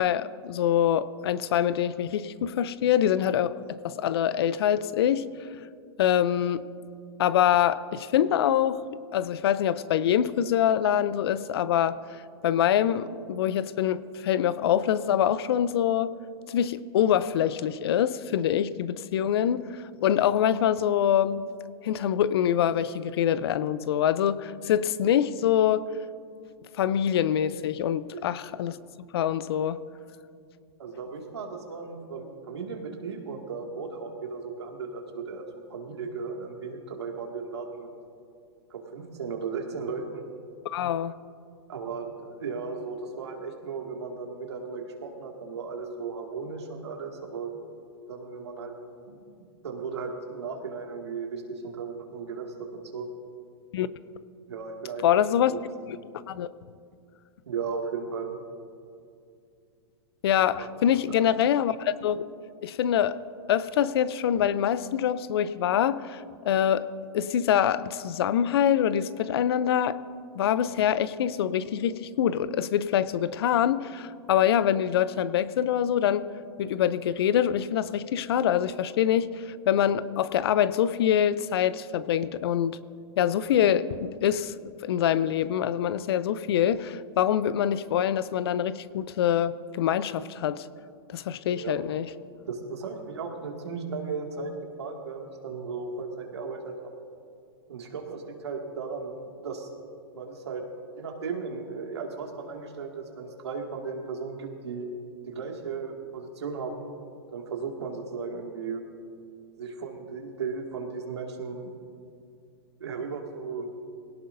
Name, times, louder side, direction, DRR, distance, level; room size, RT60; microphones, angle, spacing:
voice 1, 0.0-5.3 6.0-6.6 7.2-8.8 9.1-12.0 12.4-16.1 16.5-21.4 21.8-25.9 26.8-28.8 29.1-29.8 40.6-41.1 53.7-53.9 55.0-55.5 56.3-56.5 60.2-62.2 62.6-63.2 63.5-66.9 67.1-70.0 70.4-76.2 76.6-82.8 83.2-84.5 84.8-90.7 91.1-92.1, left 10 dB, 70° left, 16 dB, 0.7 m, -25 dB
voice 2, 30.8-35.4 35.7-37.9 38.7-40.3 41.7-47.5 48.1-49.2 49.6-53.1 54.5-55.6 57.5-58.4 60.6-60.7 61.0-61.1 91.6-91.8 92.5-96.9 97.7-99.7 100.1-100.6 101.0-104.9 105.3-106.9 107.3-108.8 109.6-111.7 112.8-113.8, right 5 dB, 85° right, 1 dB, 2.3 m, -36 dB
21.0 x 17.5 x 2.7 m, 2.3 s
hypercardioid pair, 120°, 14 cm